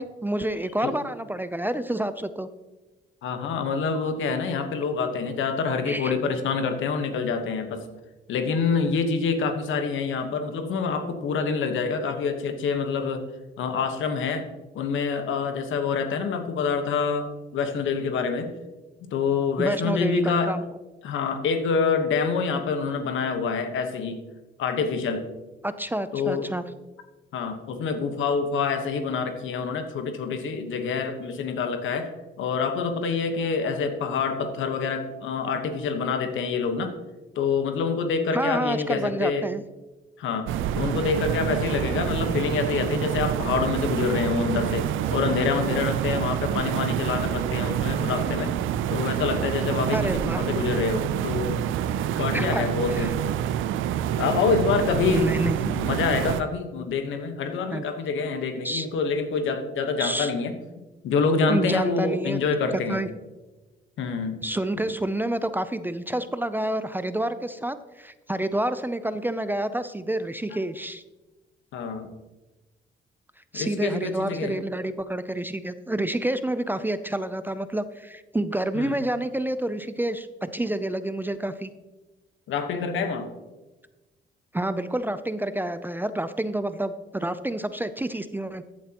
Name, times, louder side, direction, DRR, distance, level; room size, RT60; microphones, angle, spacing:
voice 1, 0.0-2.5 5.9-6.1 19.6-20.6 25.6-26.6 38.3-39.6 49.9-50.4 52.3-52.6 52.9-53.1 55.1-55.8 57.7-57.8 58.6-58.9 60.0-60.3 61.5-62.4 62.7-63.1 64.4-71.0 73.5-81.7 84.5-88.6, right 1 dB, 10° right, 12 dB, 0.4 m, -28 dB
voice 2, 3.2-7.8 8.3-13.2 13.6-14.5 14.7-18.5 19.0-20.5 21.0-24.2 24.6-25.2 26.1-26.5 27.3-32.1 32.4-36.9 37.3-39.5 40.2-44.8 45.1-48.5 48.9-51.6 52.2-53.1 53.8-53.9 54.2-55.3 55.7-60.5 61.0-63.0 64.0-64.4 71.7-72.1 73.5-74.6 78.7-79.0 82.5-83.3, left 5 dB, 80° left, 7 dB, 1.3 m, -26 dB
sound 1, 40.5-56.4, right 10 dB, 80° right, 0.5 m, -27 dB
14.5 x 7.6 x 2.9 m, 1.1 s
cardioid pair, 90°, 20 cm